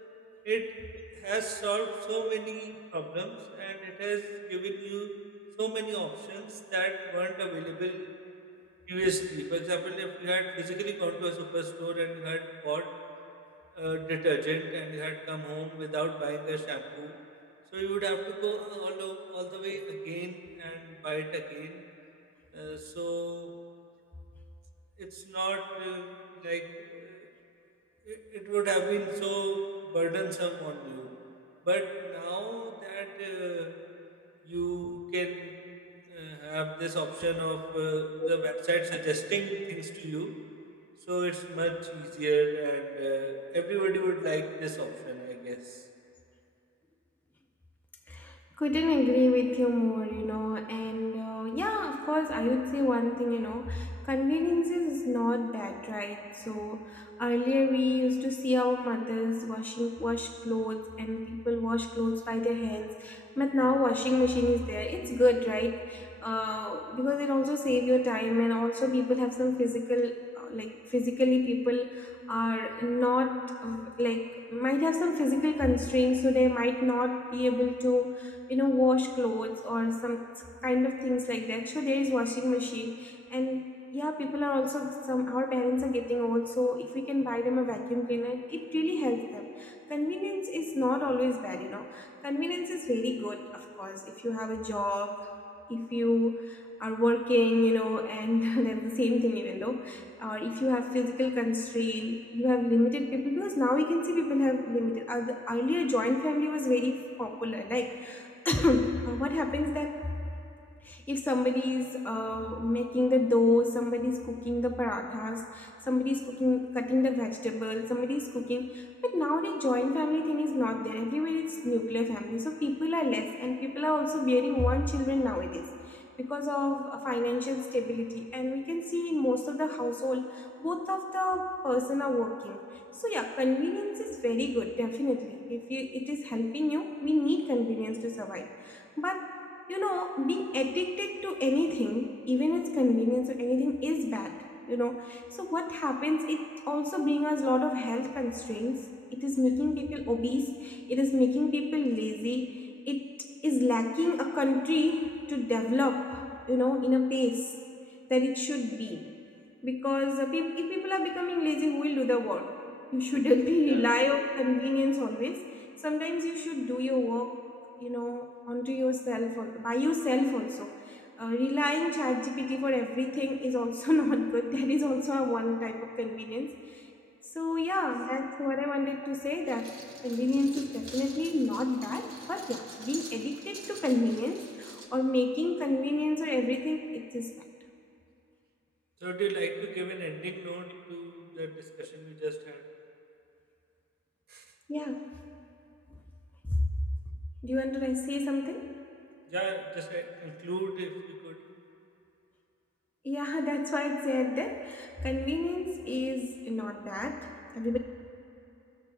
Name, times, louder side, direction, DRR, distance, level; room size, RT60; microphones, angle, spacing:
voice 1, 1.1-5.2 5.6-8.1 8.9-12.9 13.7-17.2 17.7-21.8 22.5-23.5 25.0-27.3 28.1-29.6 29.9-31.1 31.6-33.7 34.4-35.6 36.1-40.3 41.1-45.8 163.7-163.8 189.0-192.6 194.3-194.4 199.3-201.4, right 2 dB, 50° right, 5 dB, 0.5 m, -33 dB
voice 2, 48.1-80.3 80.6-83.6 83.9-95.3 95.7-110.0 110.8-132.6 132.9-139.3 139.7-144.4 144.7-153.1 153.4-157.5 158.1-159.1 159.6-167.4 167.8-176.9 177.3-179.8 180.0-187.3 194.7-195.1 196.5-196.7 197.4-198.8 203.0-207.8, left 2 dB, 10° left, 2 dB, 0.3 m, -29 dB
sound 1, 179.5-184.9, right 2 dB, 80° right, 1.0 m, -46 dB
17.5 x 6.7 x 2.3 m, 2.8 s
head